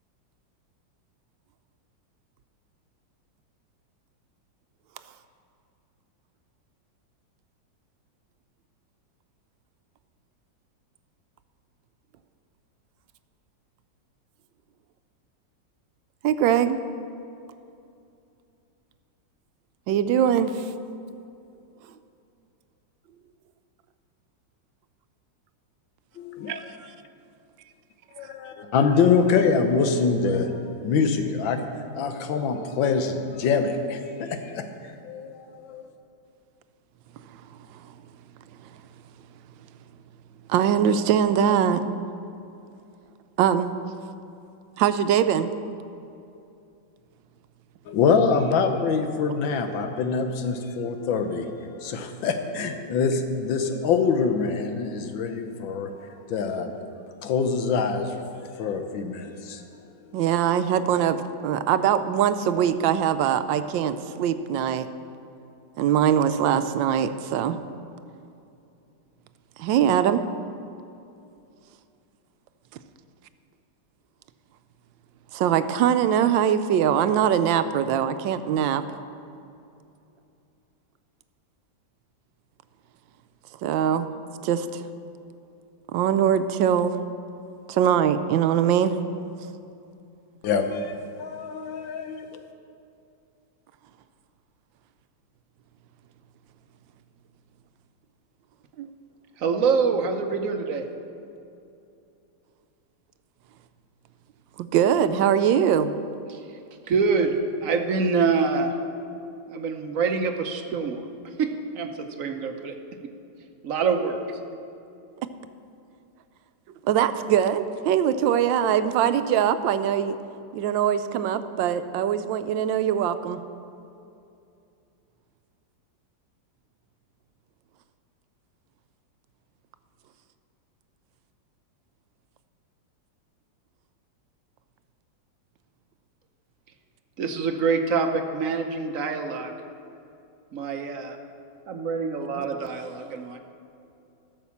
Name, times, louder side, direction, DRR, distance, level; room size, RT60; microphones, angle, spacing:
voice 1, 16.2-16.8 19.9-20.7 26.5-26.6 37.7-37.8 40.5-41.8 43.4-43.7 44.8-45.5 60.1-64.9 65.8-67.6 69.6-70.2 75.3-78.8 83.6-84.1 84.4-84.8 85.9-87.0 87.7-89.0 98.8-98.9 104.6-105.9 116.8-120.1 120.5-123.4 142.4-142.5, right 9 dB, 85° right, 11 dB, 1.3 m, -22 dB
voice 2, 26.2-26.7 28.2-31.7 31.9-34.7 35.0-35.8 47.9-51.5 51.8-56.9 57.2-59.6 90.4-92.4, left 5 dB, 85° left, 7 dB, 1.6 m, -25 dB
voice 3, 99.4-100.8 106.3-106.4 106.9-108.7 109.5-111.1 111.4-112.8 113.6-114.2 137.2-139.6 140.5-141.2 141.7-143.4, right 5 dB, 60° right, 5 dB, 1.0 m, -25 dB
12.5 x 6.6 x 7.1 m, 2.6 s
omnidirectional pair, 2.0 m